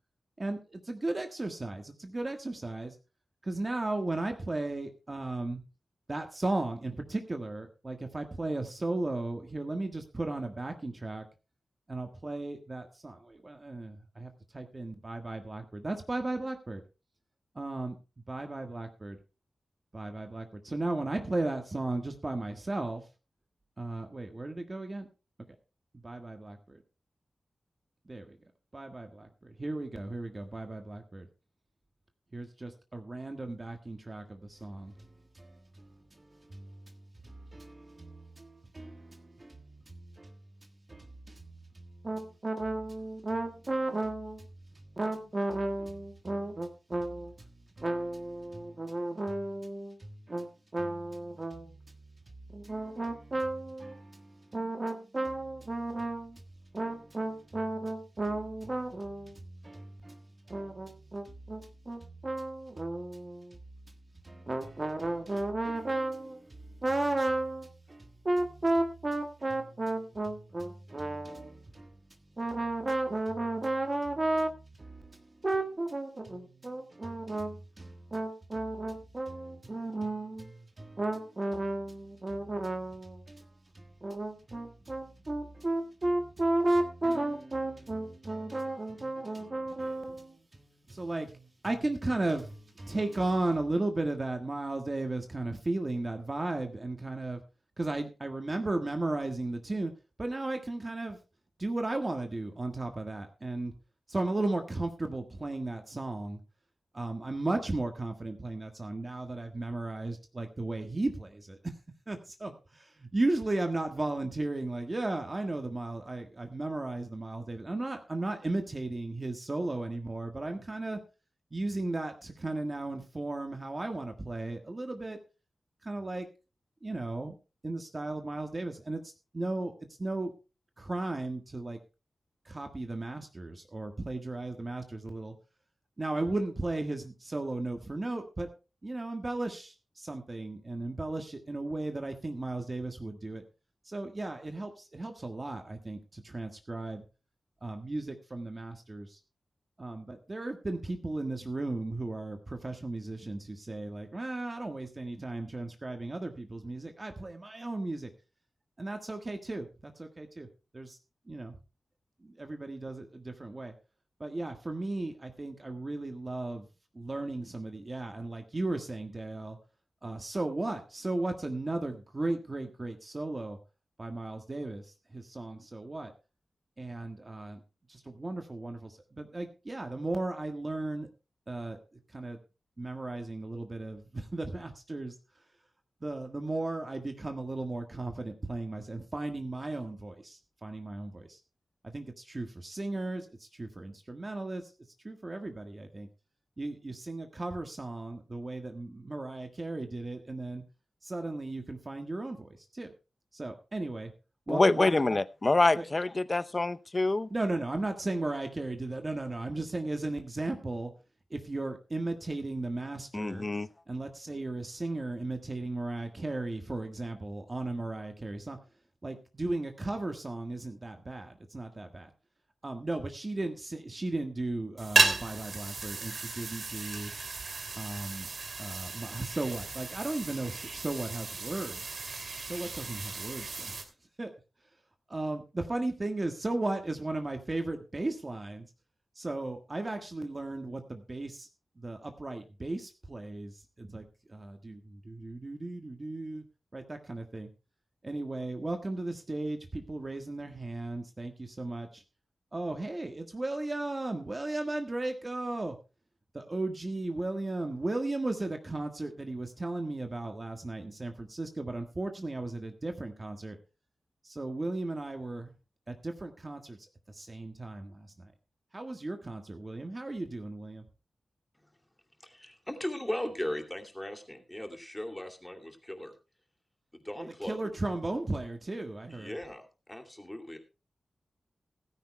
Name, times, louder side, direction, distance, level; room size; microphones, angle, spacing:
voice 1, 0.4-2.9 3.4-5.6 6.1-11.3 11.9-16.8 17.5-18.0 18.3-19.2 19.9-23.0 23.8-25.1 25.9-26.8 28.1-28.4 28.7-31.3 32.3-36.9 37.2-40.3 40.9-44.4 44.7-47.4 47.8-52.2 52.5-56.4 56.7-60.2 60.5-63.6 64.2-97.4 97.8-99.9 100.2-101.2 101.6-103.7 104.1-106.4 106.9-111.7 112.1-121.0 121.5-125.2 125.8-126.3 126.8-127.3 127.6-129.7 130.0-130.3 130.8-131.8 132.4-135.3 136.0-138.5 138.8-143.4 143.8-147.0 147.6-149.2 149.8-158.1 158.8-160.5 160.7-161.0 161.3-161.6 162.2-163.7 164.2-166.7 166.9-169.6 170.0-173.6 174.0-176.1 176.8-177.6 177.9-181.1 181.5-181.8 182.1-182.4 182.8-185.1 186.0-191.4 191.8-194.6 195.0-196.1 196.6-200.6 201.0-202.9 203.3-204.1 204.5-205.0 205.7-205.9 207.3-210.9 211.3-213.5 213.9-218.6 219.0-222.1 222.6-227.1 227.8-228.3 228.6-232.0 232.4-233.9 234.2-234.3 235.1-238.7 239.1-241.5 241.8-246.4 246.7-247.5 248.0-252.0 252.5-255.8 256.3-263.6 264.2-265.5 265.9-266.8 267.1-268.3 268.7-270.8 277.2-279.4, right 2 dB, 30° right, 1.5 m, -35 dB
voice 2, 204.5-207.3 213.1-213.7, left 2 dB, 30° left, 0.6 m, -26 dB
sound 1, 224.8-233.8, right 4 dB, 65° right, 2.8 m, -33 dB
voice 3, 272.2-276.1 276.9-277.6 279.1-280.6, left 1 dB, 10° left, 2.6 m, -38 dB
17.0 x 15.0 x 2.2 m
wide cardioid pair, 135°, 0 cm